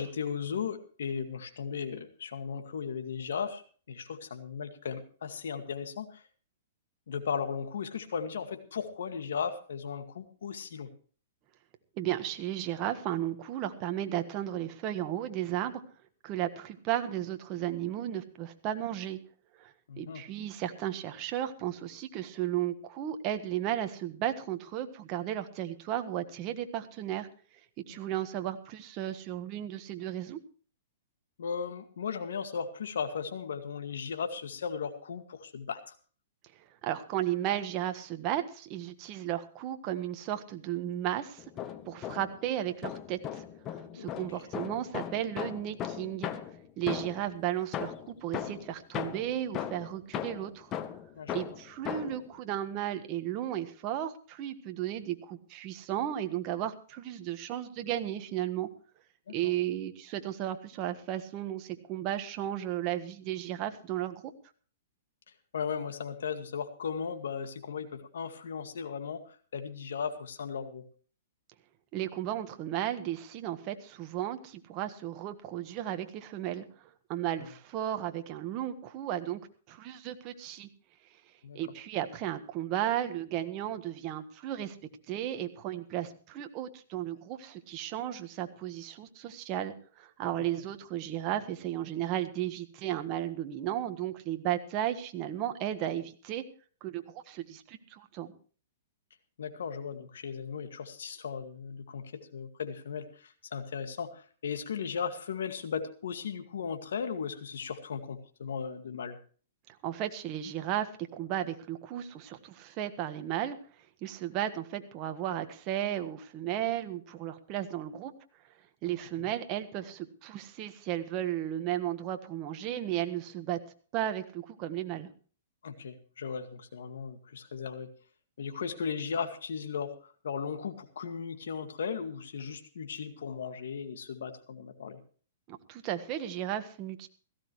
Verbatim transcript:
J'étais au zoo et bon, je suis tombé, heu, sur un enclos où il y avait des girafes et je trouve que c'est un animal qui est quand même assez intéressant, de par leur long cou. Est-ce que tu pourrais me dire, en fait, pourquoi les girafes, elles ont un cou aussi long? Eh bien, chez les girafes, un long cou leur permet d'atteindre les feuilles en haut des arbres que la plupart des autres animaux ne peuvent pas manger. Et Mmh. puis, certains chercheurs pensent aussi que ce long cou aide les mâles à se battre entre eux pour garder leur territoire ou attirer des partenaires. Et tu voulais en savoir plus euh, sur l'une de ces deux raisons? Bah, moi, j'aimerais bien en savoir plus sur la façon, bah, dont les girafes se servent de leur cou pour se battre. Alors, quand les mâles girafes se battent, ils utilisent leur cou comme une sorte de masse pour frapper avec leur tête. Ce OK. comportement s'appelle le necking. Les girafes balancent leur cou pour essayer de faire tomber ou faire reculer l'autre. Ah, je Et vois. plus le cou d'un mâle est long et fort, plus il peut donner des coups puissants et donc avoir plus de chances de gagner finalement. D'accord. Et tu souhaites en savoir plus sur la façon dont ces combats changent la vie des girafes dans leur groupe? Ouais, ouais, moi, ça m'intéresse de savoir comment, bah, ces combats, ils peuvent influencer vraiment la vie des girafes au sein de leur groupe. Les combats entre mâles décident en fait souvent qui pourra se reproduire avec les femelles. Un mâle Mmh. fort avec un long cou a donc plus de petits. Et D'accord. puis après un combat, le gagnant devient plus respecté et prend une place plus haute dans le groupe, ce qui change sa position sociale. Alors les autres girafes essayent en général d'éviter un mâle dominant, donc les batailles finalement aident à éviter que le groupe se dispute tout le temps. D'accord, je vois. Donc chez les animaux, il y a toujours cette histoire de de conquête, heu, auprès des femelles. C'est intéressant et est-ce que les girafes femelles se battent aussi, du coup, entre elles ou est-ce que c'est surtout un comportement, heu, de mâle? En fait, chez les girafes, les combats avec le cou sont surtout faits par les mâles. Ils se battent en fait pour avoir accès aux femelles ou pour leur place dans le groupe. Les Mmh. femelles, elles, peuvent se pousser si elles veulent le même endroit pour manger, mais elles ne se battent pas avec le cou comme les mâles. OK, je vois, donc c'est vraiment, heu, plus réservé. Mais du coup, est-ce que les girafes utilisent leur leur long cou pour communiquer entre elles ou c'est juste utile pour manger et se battre comme on a parlé? Alors, tout à fait, les girafes n'utilisent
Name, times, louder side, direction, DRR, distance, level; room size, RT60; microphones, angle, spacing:
voice 1, 0.0-3.6 3.9-6.2 7.1-10.9 19.9-20.2 27.9-28.0 31.4-36.0 43.9-44.2 51.2-51.4 59.3-59.5 65.5-70.8 77.4-77.5 81.4-81.6 90.5-90.6 99.4-109.2 119.2-119.3 125.6-127.9 128.4-135.0, left 6 dB, 80° left, 7 dB, 2.1 m, -36 dB
voice 2, 12.0-15.8 16.2-19.2 19.6-27.3 27.9-30.4 36.8-41.4 41.8-46.3 46.8-50.7 51.3-58.7 59.3-64.3 71.9-79.4 79.7-80.7 81.5-84.8 85.1-96.4 96.8-98.3 109.8-113.5 114.0-118.1 118.8-123.6 123.9-125.1 135.5-137.1, right 12 dB, 35° right, 8 dB, 1.4 m, -34 dB
sound 1, 41.4-42.5 42.8-47.3 47.7-52.3, left 10 dB, 25° left, 1.0 m, -38 dB
17.0 x 15.0 x 3.2 m, 0.40 s
hypercardioid pair, 140°, 0 cm